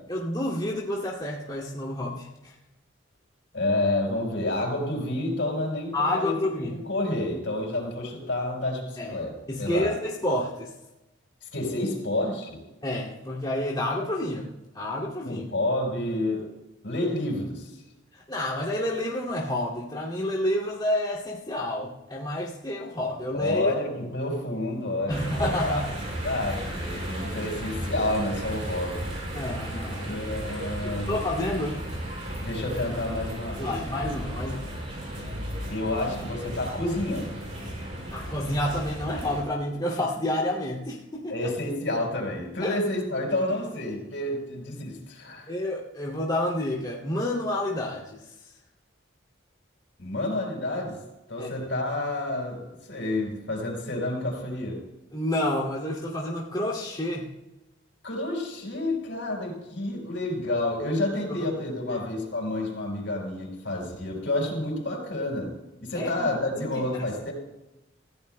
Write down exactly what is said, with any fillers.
Eu duvido que você acerte com esse novo hobby. É, vamos ver. Água pro vinho, então não é nem Água pro vinho. correr. Então eu já não vou chutar andar de bicicleta. Sei lá. Esqueça esportes. Esquecer esporte? É, porque aí é da água pro vinho. Água pro Um vinho. hobby. Ler livros. Não, mas aí ler livros não é hobby. Pra mim, ler livros é essencial. É mais que um hobby. Eu leio. Olha que profundo, olha. Ah, é essencial, mas só um hobby. É, Tô fazendo? Deixa eu tentar mais uma Vai, vez. mais um, mais um. Eu acho que você tá cozinhando. Cozinhar também não é hobby pra mim, porque eu faço diariamente. É essencial também. Tudo é essencial, então eu não sei, porque eu desisto. Eu, eu vou dar uma dica. Manualidades. Manualidades? Então você tá, sei, fazendo cerâmica fria. Não, mas eu estou fazendo crochê. Crochê, cara, que legal. Eu já tentei aprender uma vez com a mãe de uma amiga minha que fazia, porque eu acho muito bacana. E você É, tá, tá desenrolando faz tempo?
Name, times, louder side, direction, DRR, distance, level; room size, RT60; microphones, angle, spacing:
voice 1, 0.1-2.5 5.9-6.8 9.0-9.2 9.5-10.7 12.8-15.4 18.1-23.7 25.1-25.9 29.3-30.1 30.8-31.8 33.6-34.7 38.1-41.5 42.6-42.8 43.5-43.6 45.5-48.2 51.4-51.5 55.1-57.3 61.3-61.5 61.9-62.0 65.9-66.3 66.5-66.7 66.9-67.3, left 1 dB, 25° left, -5 dB, 2.4 m, -29 dB
voice 2, 3.5-9.9 11.5-12.6 15.2-16.5 16.8-17.7 23.3-25.8 26.2-29.1 30.0-31.1 32.4-34.0 35.7-37.3 41.3-45.5 50.0-51.0 51.3-54.8 58.0-65.5 65.8-67.3, left 1 dB, 65° left, 1 dB, 5.0 m, -29 dB
sound 1, 25.1-39.4, equal, 35° right, 6.2 m, -35 dB
27.5 x 16.0 x 2.2 m, 0.98 s
head